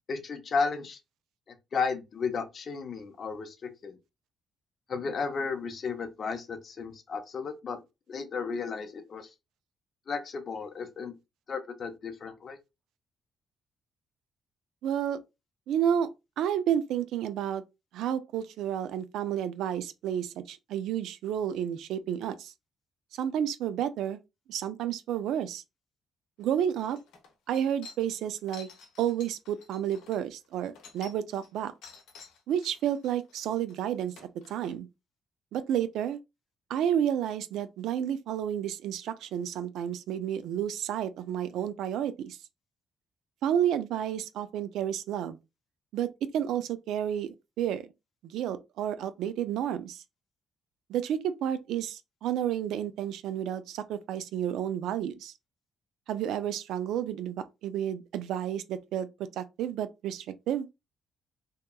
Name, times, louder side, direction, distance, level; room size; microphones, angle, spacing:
voice 1, 0.1-1.0 1.7-4.0 4.9-7.8 8.1-9.3 10.1-11.1 11.5-12.6, left 5 dB, 50° left, 0.6 m, -33 dB
voice 2, 14.8-15.2 15.7-16.1 16.4-17.6 17.9-22.5 23.1-24.2 24.5-25.6 26.4-27.0 27.5-28.7 29.0-31.7 32.5-34.1 34.5-34.9 35.5-36.2 36.7-42.4 43.4-45.4 45.9-47.3 47.6-47.9 48.2-50.0 50.9-55.3 56.1-59.1 59.4-60.7, right 10 dB, 85° right, 0.3 m, -31 dB
sound 1, 26.4-26.5 26.8-31.5 31.8-34.7, left 5 dB, 90° left, 0.7 m, -52 dB
2.8 x 2.2 x 2.2 m
cardioid pair, 90°, 0 cm